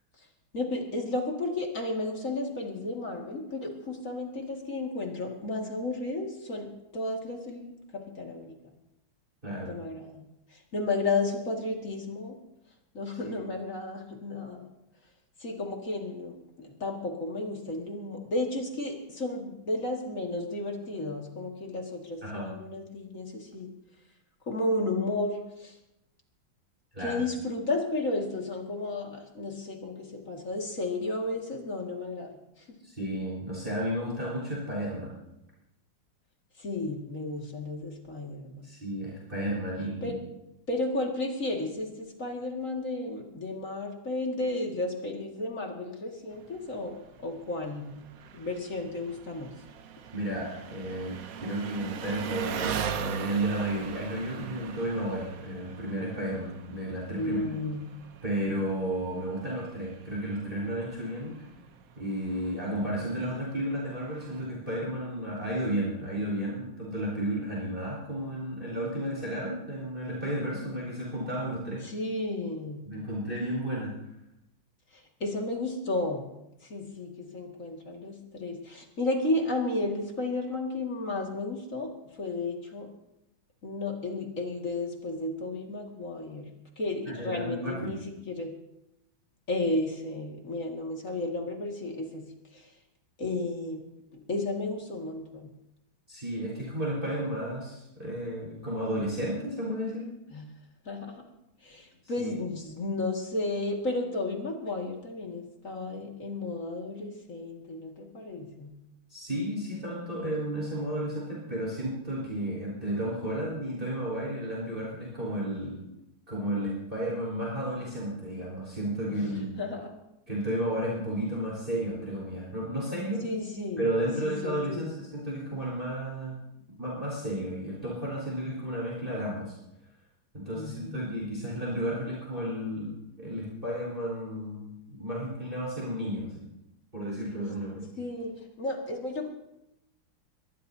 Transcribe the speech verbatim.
No, pues, es loco porque a mí me gustan las pelis de Marvel, pero justamente las que encuentro más aburridas son todas las del Capitán América. No me Claro. agrada. No me agrada su patriotismo, no, no me agrada nada. Sí, como que no, tampoco me gusta el humor. De hecho, es que son de las menos divertidas, como que las otras tienen Ajá, unas líneas así, como un humor que claro. disfrutas, pero estos son como, no sé, como que se pasa de serio a veces, no, no me agrada. Sí, no sé, a mí me gusta mucho Spider-Man. Sí, me gustan las de Spider-Man. Sí, Spider-Man Pero, y... pero ¿cuál prefieres? ¿Este Spider-Man de, de Marvel, de las pelis de Marvel recientes o, o cuál versión te gusta más? Mira, eh, creo que me gustan los dos, dependiendo de la mayoría. Creo que Tobey Maguire, el primer Spider-Man, de las tres primeras. Mm, Pero me gustan los tres, creo que los tres lo han hecho bien. Y a comparación de las otras películas de Marvel, siento que Spider-Man ha ha ido bien, ha ido bien, tanto en las películas animadas como en, en la última que sacaron, en el Spider-Verse, en la que se juntaban los tres. sí, Me encontré bien buena. esa me gustó. Sí, sí, que se encuentran los tres. Mira que a mí el Spider-Man que más me gustó fue de hecho no, el, el de después de Tobey Maguire, que El de Andrew realmente ni Garfield. siquiera ese, mira, no me sabía el nombre, pero sí, ese sí. Eh, esa me gustó un montón. Sí, es que es como el Spider más, eh, como adolescente, se puede decir. Sí, Pues no sé, pero Tobey Maguire también estaba en en modo adolescente, ¿no te parece? sí, sí, tanto en ese modo adolescente, pero siento que entre Tom Holland y Tobey Maguire, el Andrew Garfield es como el, como el Spider-Man más adolescente, digamos. Siento que el, que el Tobey Maguire es un poquito más serio, entre comillas. No, no serio, Sí, pero sí, dentro sí, de esa sí, adolescencia entiendo. siento que es como el más, más, más serio. Y el Tom Holland siento que es como una mezcla de ambos. Entonces siento Ujú. que quizás el Andrew Garfield es como el, el Spider-Man más inclinado a ser un niño, así, por decirlo de alguna Es manera. que, no, es muy loco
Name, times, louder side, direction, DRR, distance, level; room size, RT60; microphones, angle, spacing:
voice 1, 0.5-8.6 9.6-10.2 10.5-12.4 12.9-14.7 15.4-23.7 24.4-25.8 27.0-32.6 36.6-38.7 40.0-40.2 40.7-47.0 47.2-48.0 48.3-49.5 57.2-57.9 71.8-72.8 74.9-76.3 76.6-81.9 82.2-82.9 83.6-86.5 86.8-88.0 88.3-88.5 89.5-92.2 92.5-92.7 93.2-93.8 94.3-95.5 100.3-100.4 100.9-101.1 101.6-108.7 119.1-119.2 119.6-119.9 123.2-123.9 124.2-124.9 130.5-131.0 138.0-139.3, left 2 dB, 40° left, 1 dB, 2.5 m, -33 dB
voice 2, 32.8-35.2 38.6-40.2 50.1-57.5 58.2-61.5 62.0-71.8 72.8-74.0 87.0-88.0 96.1-100.0 102.0-102.3 109.1-115.8 116.3-119.5 120.3-123.2 123.8-126.4 126.8-129.5 130.3-136.4 136.9-137.9, right 1 dB, 25° right, -4 dB, 4.6 m, -33 dB
Engine, 46.3-64.4, right 7 dB, 60° right, 1.0 m, -40 dB
22.0 x 19.5 x 2.8 m, 0.87 s
omnidirectional pair, 2.3 m